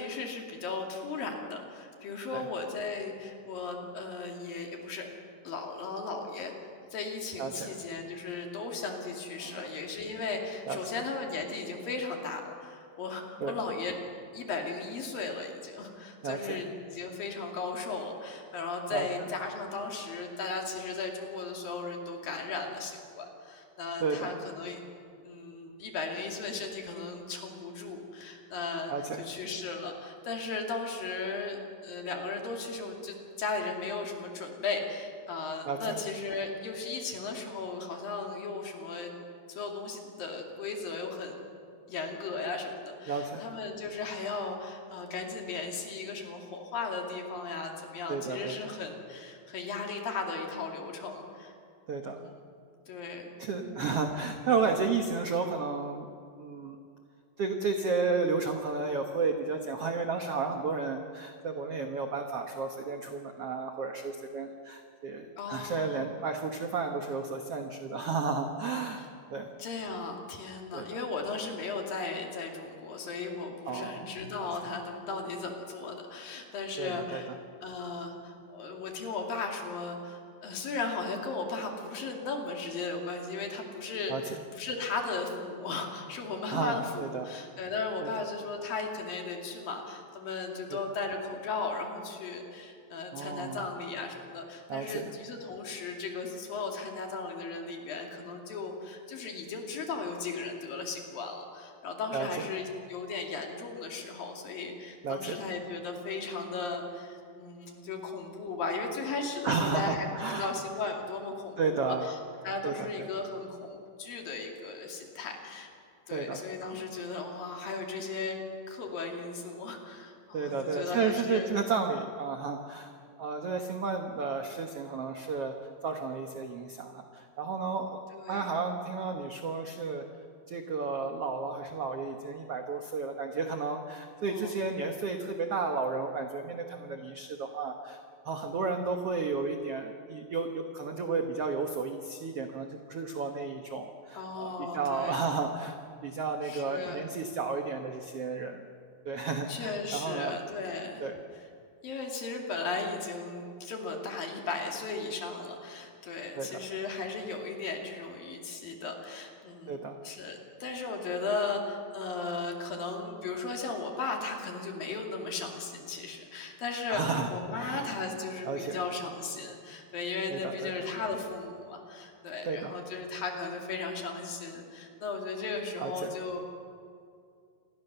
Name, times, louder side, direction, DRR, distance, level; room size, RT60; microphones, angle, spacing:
voice 1, 0.0-5.1 5.4-14.0 14.3-24.8 25.2-28.9 29.2-39.1 39.5-41.4 41.9-51.6 52.0-52.3 52.9-53.3 65.4-66.0 68.9-69.1 69.6-77.3 77.6-112.2 112.4-115.7 116.1-121.5 128.1-128.4 134.2-134.5 144.1-145.2 146.4-147.0 149.5-151.5 151.8-159.8 160.0-176.4, left 4 dB, 60° left, 2 dB, 4.1 m, -36 dB
voice 2, 7.4-7.7 9.4-9.7 10.7-10.8 13.4-13.6 16.2-16.6 18.9-19.0 24.0-24.3 28.9-29.2 35.6-36.0 43.1-43.4 48.1-48.7 51.9-52.2 53.4-56.1 56.4-56.8 57.4-69.0 69.3-69.5 70.7-70.8 73.6-74.0 74.4-74.5 76.8-77.2 84.1-84.4 86.5-87.3 88.0-88.1 93.1-93.6 94.7-95.1 102.1-102.5 105.0-105.4 109.4-110.5 111.6-112.1 112.6-113.1 116.1-116.4 120.3-122.9 123.2-125.6 125.8-128.0 128.3-130.0 130.5-138.0 138.2-145.8 146.0-148.6 149.0-150.4 151.0-151.1 156.3-156.6 159.7-160.0 166.9-167.8 168.4-168.8 170.3-170.9 172.4-172.7 175.8-176.1, right 4 dB, 70° right, 4 dB, 1.4 m, -32 dB
28.0 x 21.0 x 6.8 m, 2.3 s
omnidirectional pair, 4.7 m